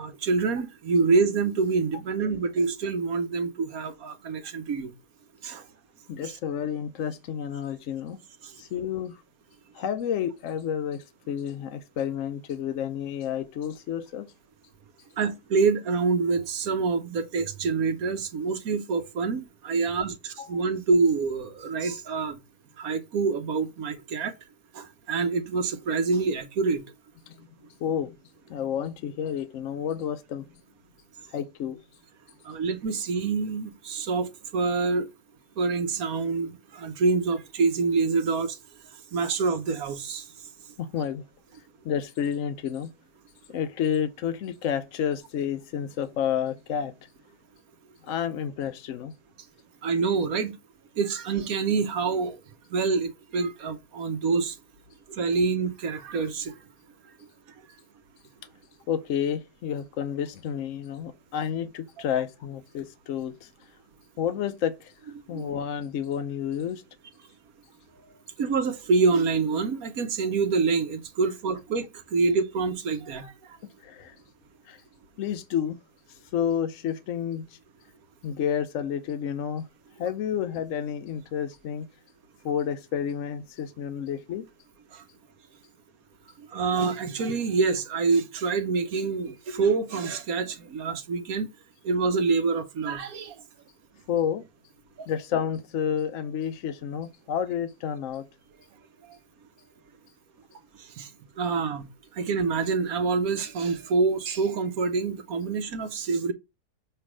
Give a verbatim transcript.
Uh, children, you raise them to be independent, but you still want them to have a connection to you. That's a very interesting analogy, you know. So, you, have you ever exper- experimented with any A I tools yourself? I've played around with some of the text generators, mostly for fun. I asked one to uh, write a haiku about my cat, and it was surprisingly accurate. Oh, I want to hear it. You know, what was the haiku? Uh, let me see. Soft fur, purring sound, uh, dreams of chasing laser dots, master of the house. Oh my god, that's brilliant, you know. It uh, totally captures the essence of a cat. I'm impressed, you know. I know, right? It's uncanny how well it picked up on those feline characters. Okay, you have convinced me, you know. I need to try some of these tools. What was the one, the one you used? It was a free online one. I can send you the link. It's good for quick creative prompts like that. Please do. So, shifting gears a little, you know, have you had any interesting food experiments, you know, lately? Uh, actually, yes, I tried making pho from scratch last weekend. It was a labor of love. Four? That sounds uh, ambitious, you know. How did it turn out? Uh, I can imagine. I've always found pho so comforting. The combination of savory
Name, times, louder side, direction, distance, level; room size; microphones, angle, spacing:
voice 1, 0.0-4.9 5.4-5.6 6.2-6.4 15.2-22.4 22.8-24.3 24.7-26.8 32.4-35.1 35.6-38.6 39.1-40.2 49.8-50.6 51.0-52.4 52.7-54.5 55.2-56.5 65.3-65.5 68.4-71.9 72.1-73.3 86.5-91.5 91.8-93.3 95.0-95.1 101.0-101.1 101.4-101.9 102.2-106.3, right 4 dB, 65° right, 1.3 m, -26 dB
voice 2, 6.1-8.2 8.6-9.2 9.7-14.3 20.4-20.5 27.3-27.5 27.8-28.2 28.5-30.5 31.3-31.8 40.8-41.2 41.8-42.9 43.5-46.9 48.0-49.1 58.9-63.5 64.2-64.9 65.3-66.8 73.8-74.1 74.7-74.8 75.2-75.8 76.1-77.6 78.2-79.7 80.0-81.9 82.4-84.5 94.1-94.4 95.1-98.3, left 8 dB, 65° left, 0.8 m, -30 dB
6.8 x 3.4 x 6.0 m
omnidirectional pair, 1.8 m